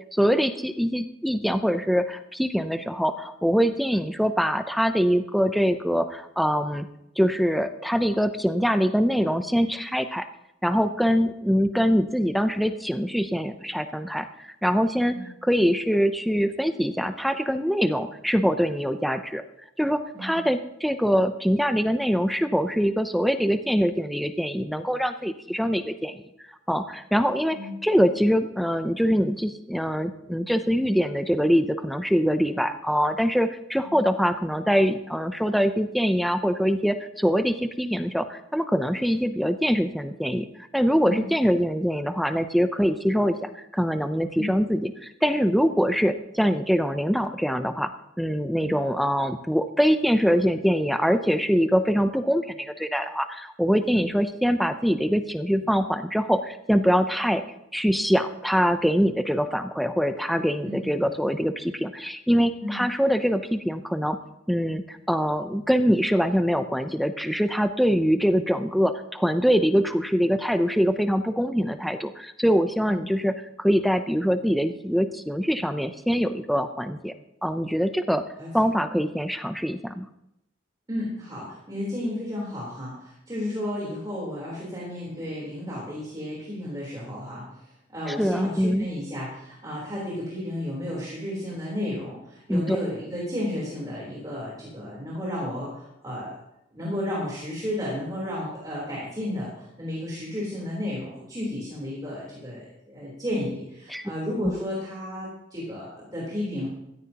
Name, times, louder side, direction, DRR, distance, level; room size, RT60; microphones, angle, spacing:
voice 1, 0.1-6.9 7.2-10.3 10.6-15.1 15.4-19.4 19.8-26.2 26.7-40.5 40.7-47.9 48.2-57.4 57.7-64.2 64.5-77.1 77.4-78.2 78.5-80.1 88.1-88.9 92.5-92.8 103.9-104.1, equal, ahead, 9 dB, 0.5 m, -24 dB
voice 2, 80.9-87.4 87.9-96.3 96.7-106.7, left 1 dB, 20° right, -7 dB, 3.7 m, -33 dB
16.5 x 13.5 x 2.9 m, 0.85 s
head